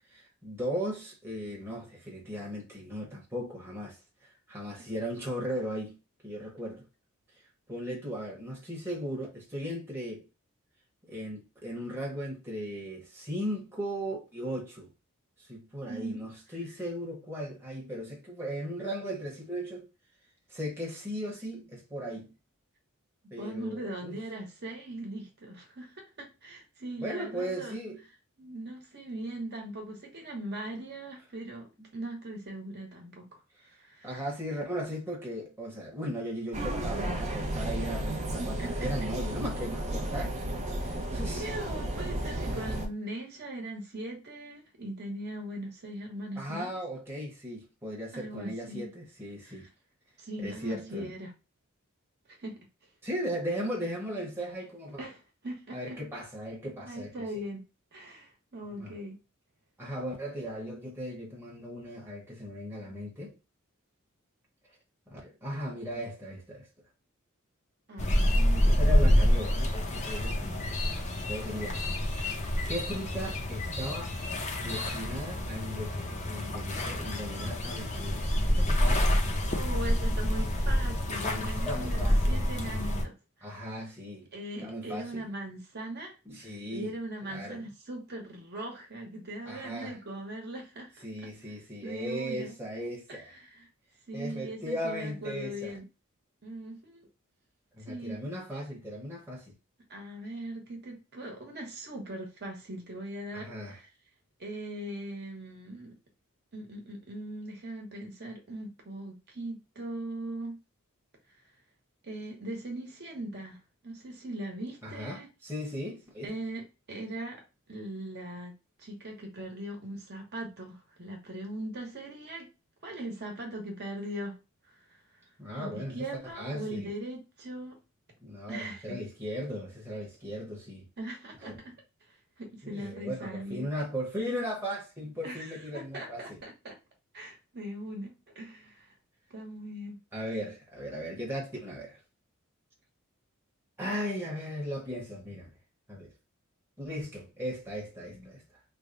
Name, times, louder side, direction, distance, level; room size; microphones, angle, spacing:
voice 1, 0.1-6.0 6.2-6.8 7.7-10.3 11.1-14.9 15.4-19.9 20.5-22.3 23.3-24.2 27.0-28.0 31.8-31.9 33.6-33.7 34.0-40.4 41.1-41.4 46.4-49.7 50.4-51.1 53.0-55.0 55.7-57.2 58.6-58.9 59.8-63.3 65.1-66.7 68.6-71.8 72.7-74.1 74.6-79.2 81.2-82.4 83.4-84.3 84.6-85.3 86.2-86.9 87.3-87.6 89.5-90.0 91.0-93.3 94.1-95.7 97.8-99.5 103.3-103.8 114.8-116.3 125.4-126.9 128.2-130.8 131.4-131.6 132.6-136.4 140.1-142.0 143.8-145.5 145.9-146.1 146.8-148.4, equal, 10° right, 1.0 m, -37 dB
voice 2, 15.9-16.2 23.4-27.8 28.4-33.3 33.7-34.1 38.4-38.9 40.2-40.3 40.7-46.7 48.1-48.9 49.4-49.7 50.2-51.3 52.3-52.6 55.0-56.0 56.9-57.6 57.9-59.2 67.9-68.7 79.5-83.1 83.4-83.7 84.3-90.9 91.2-91.5 91.8-92.5 93.1-93.7 94.1-95.8 96.4-97.1 97.8-98.2 99.9-103.9 104.4-105.9 106.5-110.6 111.3-111.4 112.0-115.3 116.2-118.5 118.8-122.5 122.8-124.4 124.6-125.2 125.6-127.8 128.5-129.0 131.0-131.7 132.1-133.7 134.2-134.3 135.2-136.8 137.1-138.9 139.3-140.0, right 1 dB, 50° right, 1.1 m, -40 dB
sound 1, 36.5-42.9, right 1 dB, 30° right, 0.6 m, -33 dB
sound 2, 68.0-83.0, equal, 35° left, 0.7 m, -27 dB
3.3 x 2.2 x 3.8 m
head